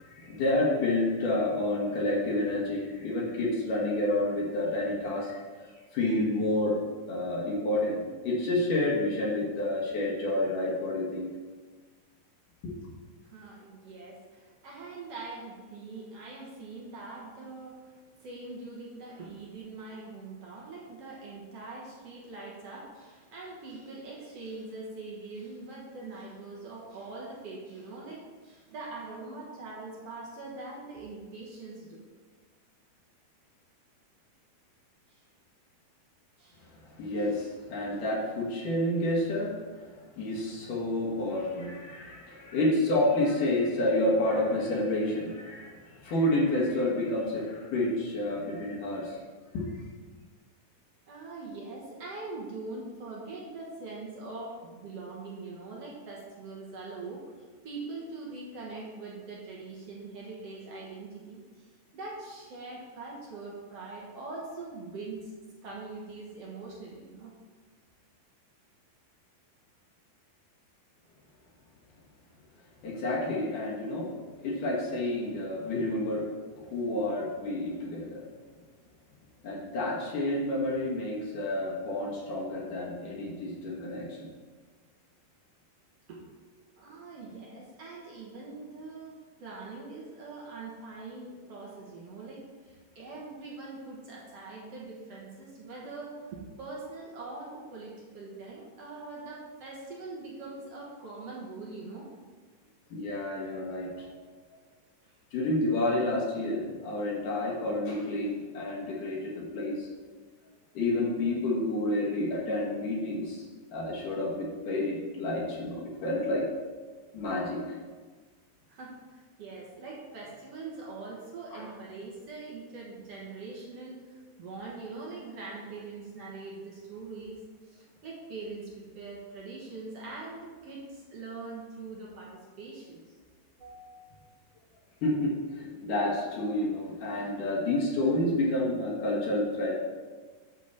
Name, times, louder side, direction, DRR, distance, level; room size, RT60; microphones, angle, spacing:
voice 1, 0.0-5.4 5.9-6.8 7.1-11.3 12.6-12.7 37.0-39.5 40.2-49.2 49.5-49.8 72.8-74.1 74.4-76.3 76.7-78.3 79.4-84.3 102.9-104.1 105.3-109.9 110.7-113.4 113.7-116.5 117.1-117.6 121.5-121.6 135.0-139.7, left 1 dB, 60° left, -4 dB, 2.7 m, -29 dB
voice 2, 13.2-32.0 35.1-35.2 36.4-36.6 37.2-37.3 51.1-57.2 57.6-61.7 61.9-65.3 65.6-67.3 86.1-86.2 86.8-102.1 118.7-133.0 133.6-134.0, right 3 dB, 60° right, -4 dB, 1.7 m, -43 dB
8.8 x 7.4 x 4.1 m, 1.4 s
omnidirectional pair, 4.5 m